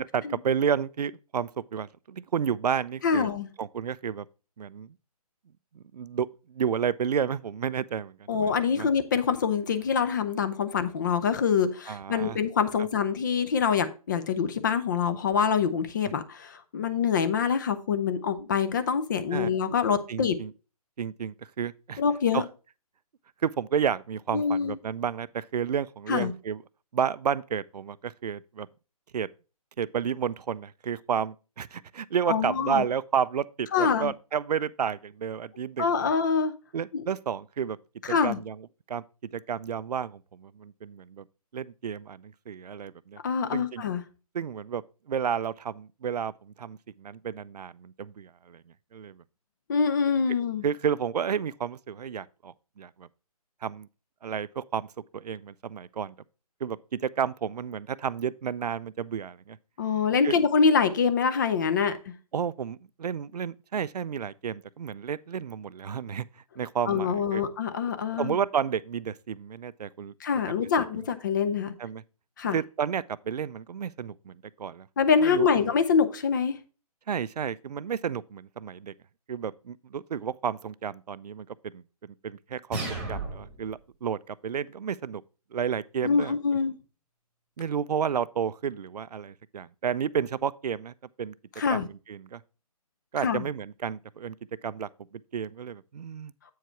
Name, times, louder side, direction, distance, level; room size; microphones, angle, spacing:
voice 1, 0.0-3.3 3.6-4.2 4.6-4.9 5.7-8.9 11.9-12.4 19.3-19.5 20.1-20.5 21.0-22.0 22.3-22.4 23.4-26.6 26.9-28.7 29.1-29.3 29.8-36.1 36.7-37.8 38.2-38.6 38.9-39.0 39.3-41.2 41.5-43.2 43.5-43.8 44.3-44.8 45.1-48.6 48.9-49.2 50.6-53.1 53.6-53.9 54.2-56.1 56.6-59.6 60.2-60.3 62.3-66.3 66.6-67.4 68.2-70.1 71.8-72.0 72.5-74.9 75.2-75.7 77.1-78.9 79.3-81.5 81.7-81.8 82.2-85.2 85.5-86.3 87.6-91.3 91.7-92.4 93.1-94.3 94.6-94.9 95.3-96.3, right 7 dB, 90° right, 0.4 m, -31 dB
voice 2, 3.0-3.5 8.3-20.4 22.0-22.4 24.3-24.8 26.1-26.3 32.3-32.8 33.7-34.1 35.8-36.5 36.9-37.0 38.0-38.4 43.2-44.0 49.7-50.6 59.8-61.9 66.9-68.4 70.2-71.7 72.4-72.6 75.0-76.6 86.0-86.7 91.6-91.9 93.2-93.4, left 6 dB, 30° left, 0.6 m, -25 dB
sound 1, 82.7-83.7, right 2 dB, 5° right, 1.4 m, -33 dB
8.1 x 4.8 x 4.4 m
hypercardioid pair, 160°, 20 cm